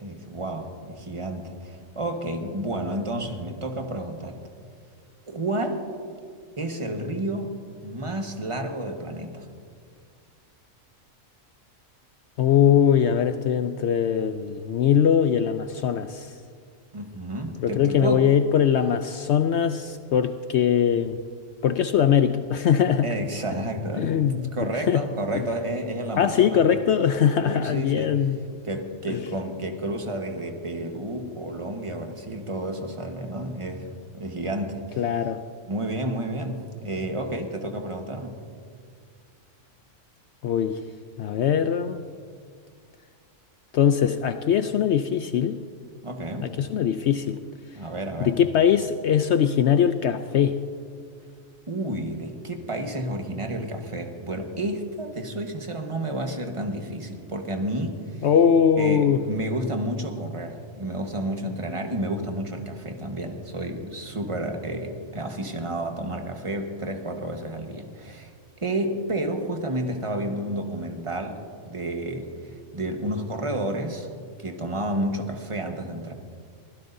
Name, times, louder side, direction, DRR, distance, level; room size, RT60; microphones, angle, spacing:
voice 1, 0.0-4.4 5.3-5.9 6.6-7.6 7.8-9.4 16.9-18.2 23.0-24.1 24.5-26.7 27.4-28.2 28.6-33.9 34.1-35.0 35.7-38.4 46.0-46.5 47.7-48.3 51.7-58.2 58.8-68.3 68.6-74.1 74.4-76.1, right 1 dB, 25° right, 4 dB, 1.3 m, -31 dB
voice 2, 12.4-16.3 17.6-21.2 21.6-23.1 24.0-24.5 24.9-25.0 26.2-28.4 29.1-29.2 35.0-35.4 40.4-40.8 41.2-42.0 43.7-45.6 46.6-47.4 48.2-50.6 58.2-59.2, left 8 dB, 65° left, 9 dB, 0.8 m, -21 dB
23.5 x 16.0 x 2.7 m, 2.1 s
omnidirectional pair, 1.4 m